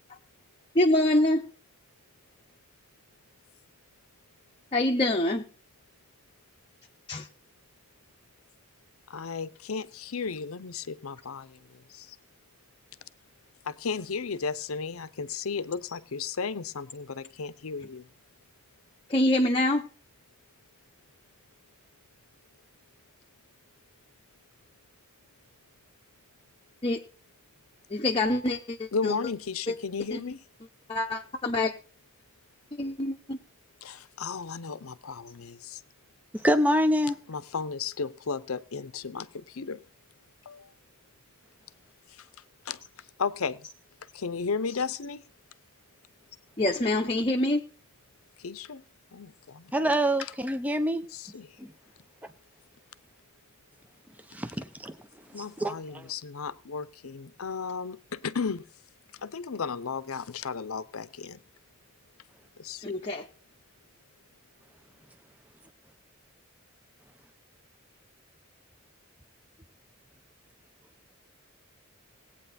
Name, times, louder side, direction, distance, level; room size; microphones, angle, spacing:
voice 1, 0.7-1.4 4.7-5.4 7.1-7.3 19.1-19.8 26.8-27.0 27.9-29.1 29.7-29.8 30.1-30.2 30.9-31.7 32.7-33.4 46.6-47.6 62.8-63.2, left 1 dB, 25° left, 0.8 m, -25 dB
voice 2, 9.1-12.2 13.6-18.1 28.9-30.4 33.8-35.8 37.3-39.8 40.5-40.7 42.1-42.3 42.6-42.8 43.2-43.7 44.1-45.2 48.4-48.8 49.1-49.7 50.2-50.3 51.1-51.6 55.3-58.6 59.2-61.4 62.6-62.9, left 5 dB, 90° left, 0.7 m, -34 dB
voice 3, 36.3-37.2 49.7-51.0 51.6-51.7 54.3-55.0 55.3-56.1, equal, 5° right, 0.6 m, -26 dB
18.0 x 8.7 x 4.2 m
head